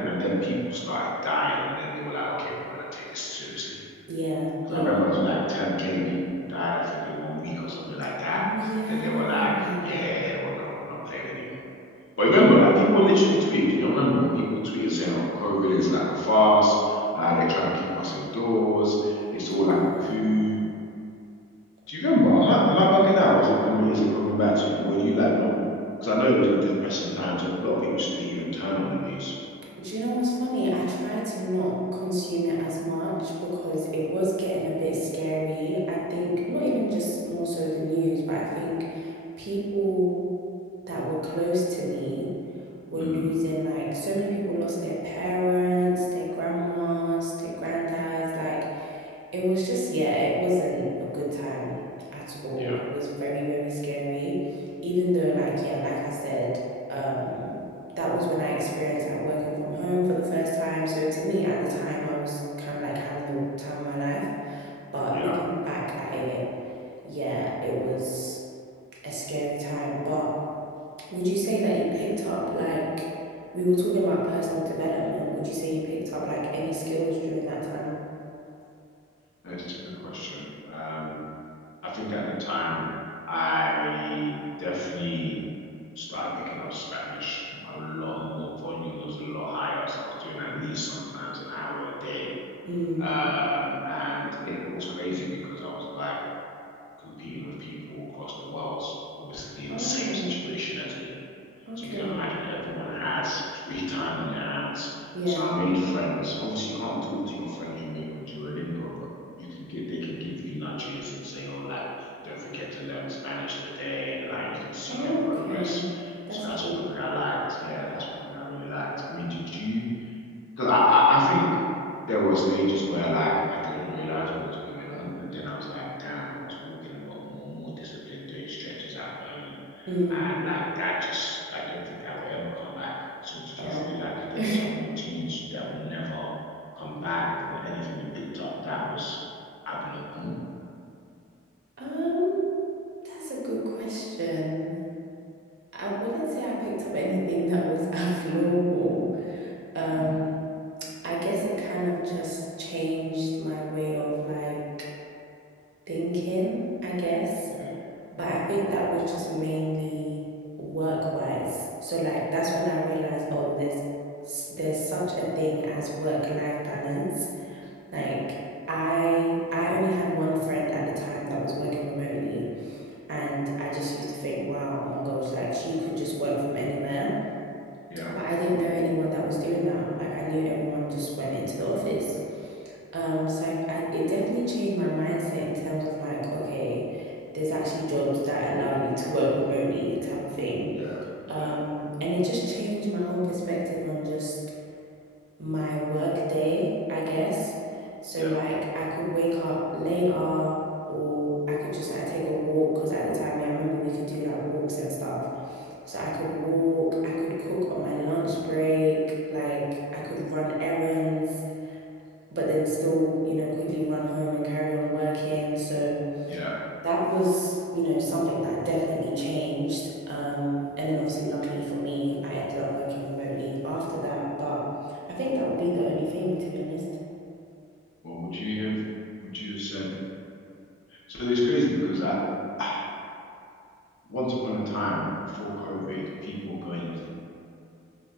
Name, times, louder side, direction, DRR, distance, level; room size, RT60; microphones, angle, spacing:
voice 1, 0.0-3.8 4.7-8.4 8.9-11.6 12.2-20.6 21.9-25.7 26.0-29.3 43.0-43.3 52.5-52.8 65.1-65.3 79.4-81.2 81.8-82.8 83.3-85.4 86.0-92.3 93.0-96.1 97.0-101.2 101.8-104.9 105.3-109.1 109.4-119.9 120.6-121.5 122.1-132.9 133.2-136.3 136.8-139.2 139.7-140.3 149.9-150.2 157.5-157.7 168.0-168.2 177.9-178.1 190.7-191.6 198.2-198.4 216.3-216.5 228.0-228.7 229.2-229.9 231.1-232.2 232.6-232.8 234.1-235.1 235.4-237.1, left 1 dB, 80° left, -4 dB, 0.6 m, -27 dB
voice 2, 4.1-4.9 8.3-10.1 19.5-20.2 29.8-40.1 40.9-42.3 42.9-51.8 52.1-56.5 56.9-57.6 58.0-66.4 67.0-68.4 69.0-70.3 71.1-72.8 73.5-77.9 92.7-93.0 99.7-100.4 101.7-102.2 105.1-105.5 114.9-115.8 116.3-116.8 129.9-130.3 133.6-134.0 134.4-134.7 141.8-142.5 143.0-144.8 145.7-150.4 151.0-154.6 155.9-157.3 158.1-160.2 160.6-161.5 161.8-163.8 164.3-167.6 167.9-168.2 168.7-172.8 173.1-177.1 178.1-182.6 182.9-190.7 191.3-194.4 195.4-200.6 200.9-209.0 209.3-209.6 209.9-211.8 212.3-216.5 216.8-226.8, equal, 60° right, -4 dB, 0.5 m, -28 dB
2.2 x 2.1 x 3.6 m, 2.5 s
head